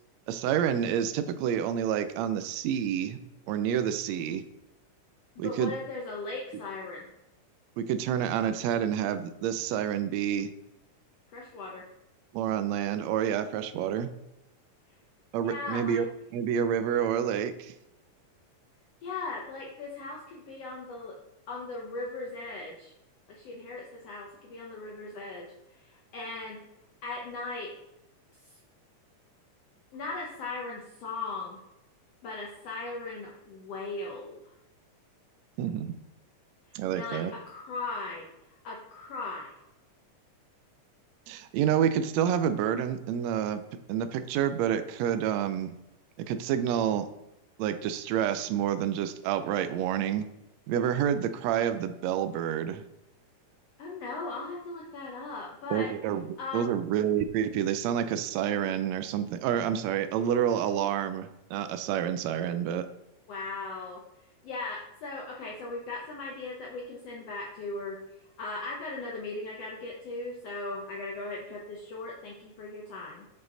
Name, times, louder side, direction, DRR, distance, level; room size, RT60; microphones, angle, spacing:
voice 1, 0.3-3.2 3.5-4.4 5.4-5.7 7.8-10.5 12.3-14.1 15.3-16.1 16.3-17.7 35.6-36.0 36.7-37.3 41.3-43.6 43.9-45.7 46.2-47.1 47.6-50.3 50.7-52.8 55.7-56.3 56.5-62.8, right 9 dB, 80° right, 10 dB, 1.6 m, -28 dB
voice 2, 5.4-7.1 11.3-11.9 15.4-16.0 19.0-21.2 21.5-22.9 23.3-26.6 27.0-27.7 29.9-31.6 32.2-34.5 36.9-38.3 38.6-39.6 53.8-55.9 56.4-56.7 63.3-64.0 64.4-68.0 68.4-73.3, left 3 dB, 65° left, -2 dB, 1.7 m, -38 dB
8.0 x 5.5 x 3.9 m, 0.88 s
omnidirectional pair, 3.6 m